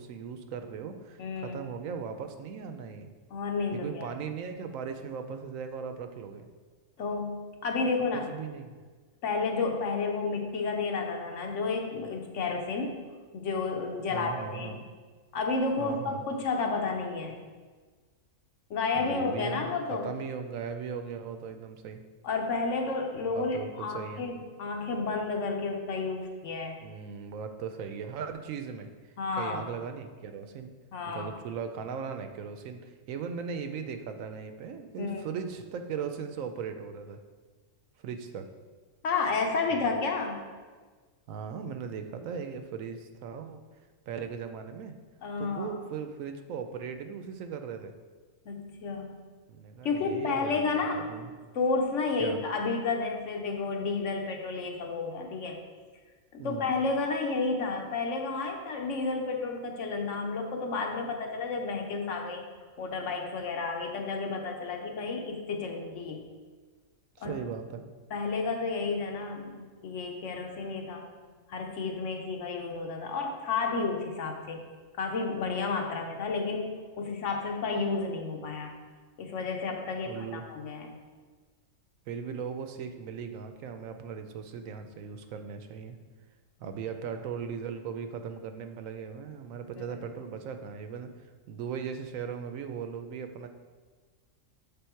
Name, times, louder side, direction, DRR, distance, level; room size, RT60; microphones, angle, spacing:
voice 1, 0.0-3.1 3.7-6.5 8.1-8.7 14.1-14.9 15.8-16.3 18.9-22.0 23.3-24.3 26.8-30.7 31.1-37.2 38.0-38.5 39.7-39.9 41.3-43.6 44.1-45.0 45.4-47.9 49.5-51.3 52.2-52.4 56.4-56.7 67.2-67.9 80.0-80.5 82.1-86.0 86.6-93.5, right 6 dB, 80° right, 7 dB, 1.0 m, -38 dB
voice 2, 1.2-1.6 3.3-4.1 7.0-8.3 9.2-13.1 13.3-14.8 15.3-17.4 18.7-20.1 22.2-26.8 29.2-29.7 30.9-31.3 35.0-35.2 39.0-40.4 45.2-45.7 48.5-49.2 49.8-51.0 51.5-55.6 56.3-62.4 62.8-66.3 67.2-67.4 68.1-71.1 71.5-74.7 75.0-78.7 79.2-81.0 86.6-86.7 89.9-90.0, left 4 dB, 70° left, 2 dB, 1.1 m, -31 dB
6.9 x 3.6 x 4.4 m, 1.4 s
omnidirectional pair, 1.4 m